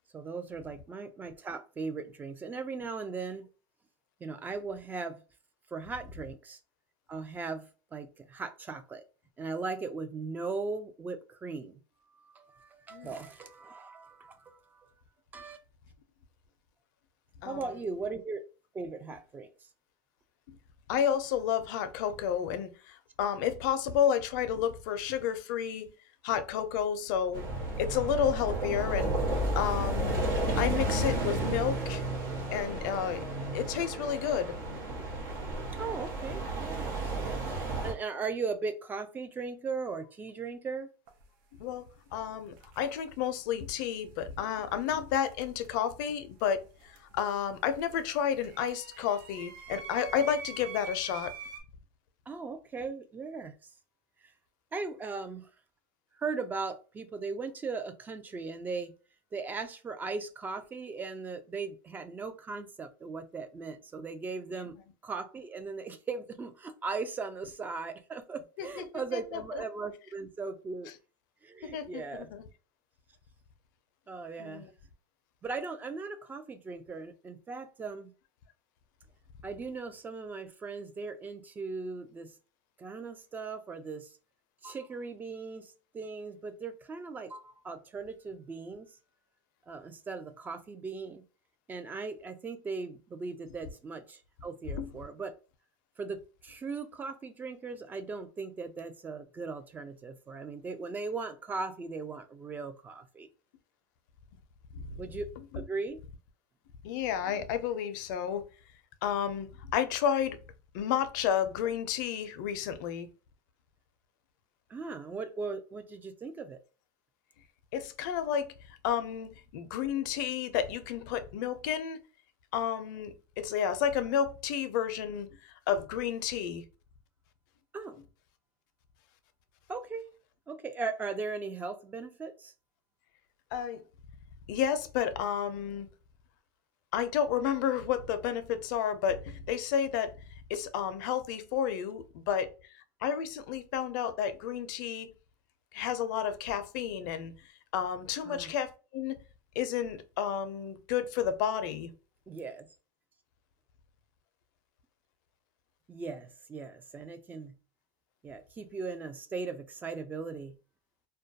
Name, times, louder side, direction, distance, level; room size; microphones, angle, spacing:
voice 1, 0.1-3.5 4.2-5.2 5.7-6.6 7.1-9.0 9.4-11.8 12.1-14.9 15.3-15.6 17.5-18.4 18.7-19.5 31.2-31.3 35.8-37.5 37.8-40.9 52.3-53.5 54.7-55.5 56.2-58.9 59.3-64.8 65.0-70.9 71.4-72.3 74.1-74.7 75.4-78.1 79.4-82.3 82.8-84.2 84.6-88.9 89.7-91.2 91.7-95.4 96.0-103.3 105.0-106.0 114.7-116.6 127.7-128.0 129.7-130.1 130.5-132.5 148.2-148.5 152.3-152.7 155.9-157.6 158.2-160.6, right 4 dB, 15° right, 0.3 m, -38 dB
voice 2, 20.9-25.9 26.2-27.4 27.8-30.2 30.6-32.0 32.5-33.3 33.5-34.5 41.6-41.9 42.1-51.3 64.7-64.8 68.6-68.8 69.1-69.6 71.6-72.4 74.4-74.7 94.7-94.9 104.7-104.8 105.5-105.6 106.8-108.4 109.0-110.4 110.7-113.1 117.7-122.0 122.5-126.6 133.5-133.8 134.5-135.9 136.9-140.1 140.5-142.5 143.0-145.1 145.7-147.3 147.7-149.2 149.6-151.9, left 8 dB, 70° left, 0.4 m, -31 dB
Ambient Ciutat Nit Plasa Mons, 27.3-37.9, right 1 dB, 85° right, 1.0 m, -32 dB
pressure cooker, 41.1-41.2 42.5-43.0 45.1-46.1 46.4-51.6, right 4 dB, 70° right, 0.5 m, -46 dB
2.2 x 2.2 x 2.7 m
supercardioid pair, 135°, 11 cm